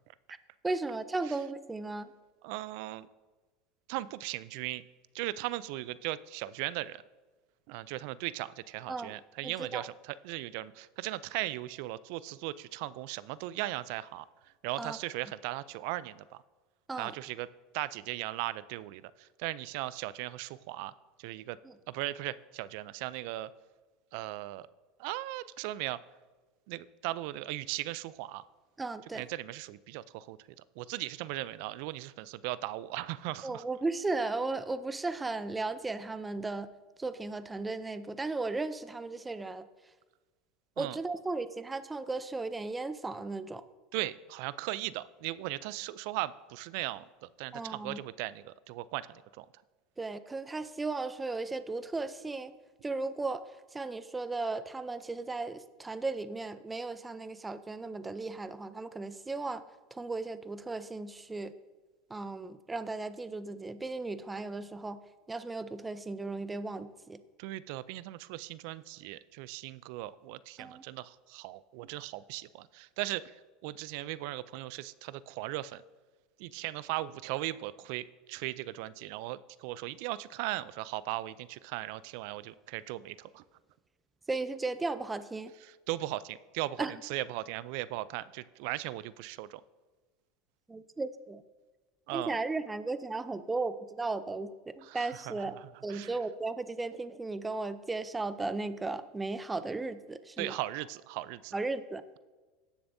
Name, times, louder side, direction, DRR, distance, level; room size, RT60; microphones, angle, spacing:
voice 1, 0.6-2.1 8.9-9.1 9.4-9.8 14.8-15.0 16.9-17.1 21.6-21.7 28.8-29.3 33.4-36.7 37.0-39.6 40.8-43.6 47.5-48.0 50.0-52.5 52.8-53.4 53.7-59.6 59.9-61.5 62.1-65.0 65.3-67.2 70.6-70.8 84.3-85.5 86.8-87.0 90.7-91.4 92.1-95.5 95.8-100.6 101.5-102.2, right 3 dB, 15° right, 13 dB, 0.5 m, -35 dB
voice 2, 2.4-3.1 3.9-4.8 5.1-7.0 7.7-16.4 16.9-17.5 17.7-20.9 21.2-21.6 21.9-23.5 24.1-24.7 25.0-26.0 26.7-28.4 29.1-33.6 40.8-41.0 43.9-49.1 49.4-49.5 67.4-73.4 73.6-75.8 76.4-83.4 85.6-89.6 92.1-92.4 94.8-96.2 100.4-101.5, right 16 dB, 70° right, 18 dB, 0.4 m, -38 dB
16.5 x 6.9 x 2.7 m, 1.3 s
supercardioid pair, 115°, 0 cm